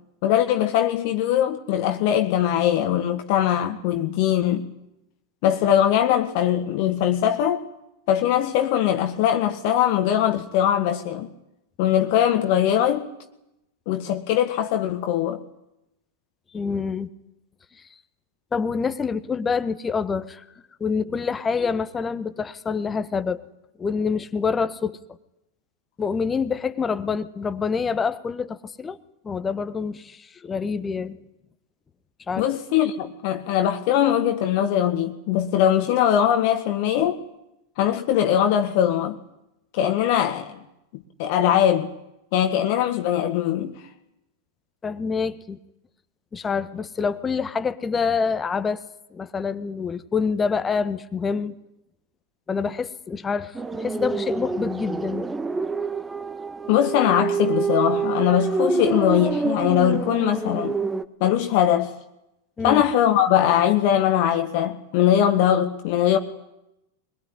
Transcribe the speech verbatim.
وده اللي بيخلي فيه دور للأخلاق الجماعية والمجتمع والدين. بس لو رجعنا للفل- للفلسفة، ففي ناس شافوا إن الأخلاق نفسها مجرد اختراع بشري، وإن القيم اتغيرت واتشكلت حسب القوة. مم. طب والناس اللي بتقول بقى ان في قدر، وان كل حاجة مثلا بتحصل لها سبب، وان مش مجرد صدفة، مؤمنين بحكمة ربان... ربانية بقى في كل تفاصيلها؟ هو ده برضو مش غريب يعني؟ مش عارفة. بصي، أنا أنا بحترم وجهة النظر دي، بس لو مشينا وراها مية في المية هنفقد الإرادة الحرة، كأننا ألعاب، يعني كأننا مش بني آدمين. فهماكي. مش عارف، بس لو كل حاجة كده عبث مثلا، والكون ده بقى مش مهم، فأنا بحس، مش عارف، بحس ده شيء محبط جدا. بص، أنا عكسك بصراحة، أنا بشوفه شيء مريح. يعني لو الكون مثلا ملوش هدف، فأنا مم. حرة بقى أعيش زي ما أنا عايزة، من غير ضغط، من غير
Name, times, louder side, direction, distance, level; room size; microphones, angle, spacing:
voice 1, 0.2-4.6 5.4-7.6 8.1-11.3 11.8-13.1 13.9-15.4 32.4-37.2 37.8-39.2 39.7-40.6 41.2-41.9 42.3-43.8 56.7-60.8 61.2-61.9 62.6-66.2, left 10 dB, 45° left, 1.7 m, -21 dB
voice 2, 16.5-17.1 17.8-17.9 18.5-20.4 20.8-23.4 23.8-25.0 26.0-29.0 29.2-31.2 32.3-32.5 44.8-45.6 46.3-48.8 49.1-51.5 52.5-55.3 62.6-62.8, left 5 dB, 15° left, 1.4 m, -26 dB
sound 1, 53.5-61.0, right 4 dB, 10° right, 1.3 m, -27 dB
23.0 x 21.5 x 10.0 m
figure-of-eight pair, 90°, 0 cm